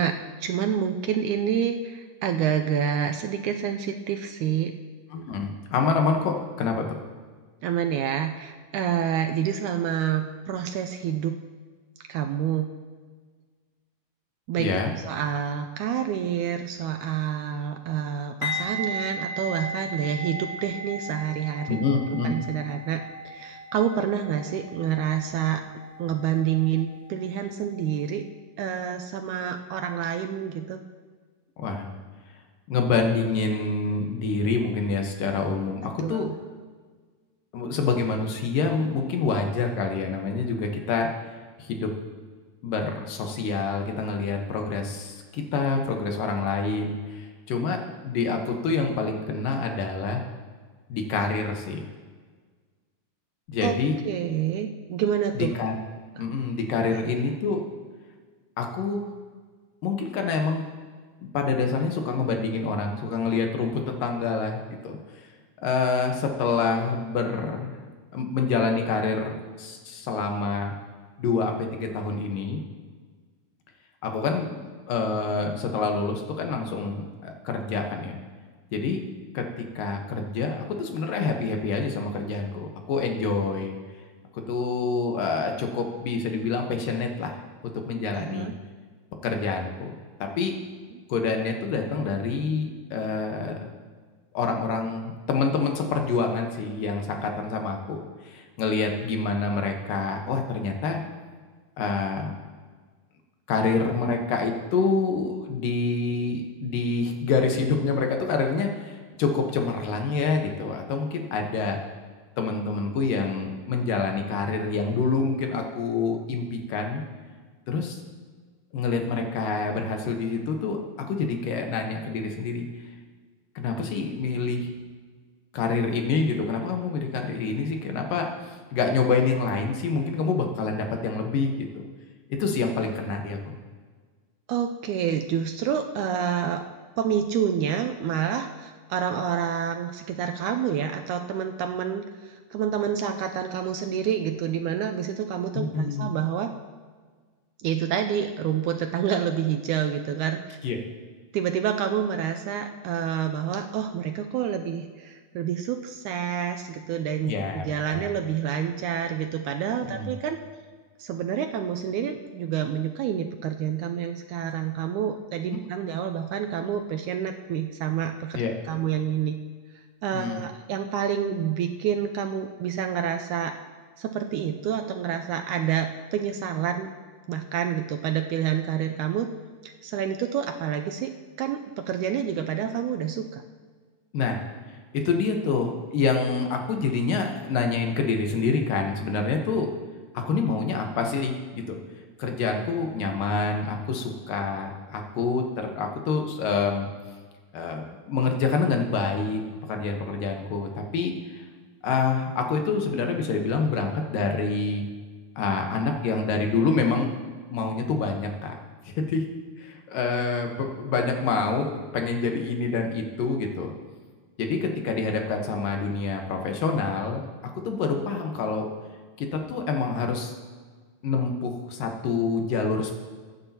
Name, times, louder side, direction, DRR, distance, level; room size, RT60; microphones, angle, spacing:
voice 1, 0.0-4.7 7.6-11.4 12.1-12.7 14.5-21.8 22.2-25.6 26.0-28.3 28.6-30.8 36.0-36.4 53.6-53.8 54.0-55.5 56.8-57.1 88.1-88.6 134.5-136.7 137.0-146.5 147.6-150.6 151.3-160.4 161.0-168.4 168.7-169.4 170.0-173.5 174.0-177.0 177.3-179.3 179.6-181.1 181.4-183.4, right 9 dB, 80° right, 6 dB, 1.9 m, -28 dB
voice 2, 5.1-6.9 14.6-14.9 21.7-22.3 31.6-31.9 32.7-36.3 37.5-41.1 41.6-41.9 42.6-47.8 48.0-50.3 50.9-51.9 53.5-54.0 55.3-55.7 56.2-57.6 58.6-59.0 59.8-60.6 61.3-65.0 65.6-67.8 68.1-70.7 71.2-72.6 74.0-74.5 74.9-78.2 78.7-79.0 79.3-83.8 84.3-88.5 89.2-90.6 91.1-93.7 94.3-101.0 101.8-102.3 103.5-111.8 112.4-117.0 117.7-118.0 118.7-122.7 123.6-124.7 125.5-131.5 132.3-133.5 145.5-146.1 150.6-150.8 157.2-158.1 159.8-160.1 165.5-165.6 168.3-168.5 170.1-170.4 184.1-184.4 184.9-189.7 190.1-191.8 192.2-196.9 197.5-199.4 199.7-201.5 201.8-204.9 205.4-208.5 208.8-209.2 209.6-213.7 214.4-217.3 217.7-218.7 219.2-220.3 221.0-222.9, left 4 dB, 80° left, 3 dB, 2.9 m, -27 dB
sound 1, 18.4-27.4 27.6-27.9, equal, 60° left, 1.7 m, -36 dB
21.5 x 9.9 x 2.9 m, 1.5 s
omnidirectional pair, 3.8 m